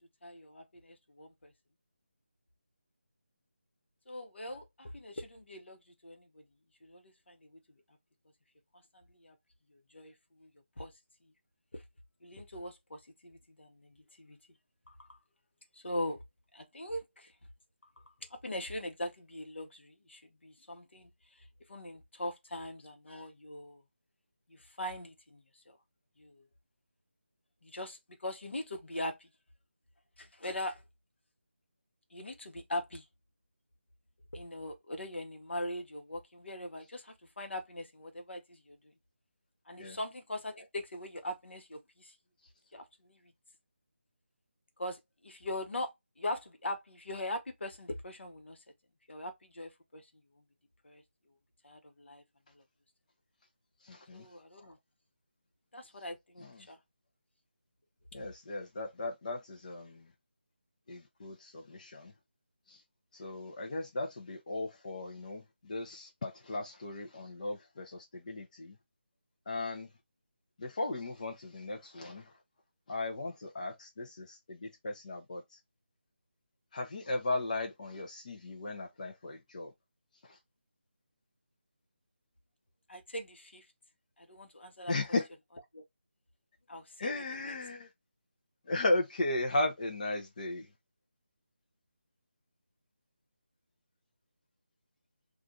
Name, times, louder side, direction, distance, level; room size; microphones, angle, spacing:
voice 1, 0.2-1.5 4.1-6.4 6.8-7.6 8.7-9.3 9.7-10.5 10.8-10.9 11.2-11.3 11.7-11.8 12.2-14.4 14.9-15.2 15.7-16.2 16.5-17.4 18.0-23.8 24.5-25.8 26.2-26.4 27.6-29.3 30.2-30.8 32.1-33.0 34.3-38.9 39.6-42.1 42.7-43.3 44.8-48.6 49.1-50.4 50.8-51.0 51.6-52.2 52.5-52.6 54.1-54.8 55.7-56.8 82.9-83.7 84.2-84.9 85.7-85.8 86.7-87.1, left 1 dB, 75° left, 1.0 m, -41 dB
voice 2, 53.8-54.4 56.4-56.7 58.1-60.1 60.9-62.1 62.7-62.8 63.1-68.8 69.5-69.9 70.6-72.4 72.9-75.6 76.7-79.7 80.2-80.4 84.9-85.3 87.0-87.9 88.6-90.7, left 2 dB, 40° left, 0.6 m, -36 dB
2.5 x 2.4 x 4.0 m
figure-of-eight pair, 165°, 6 cm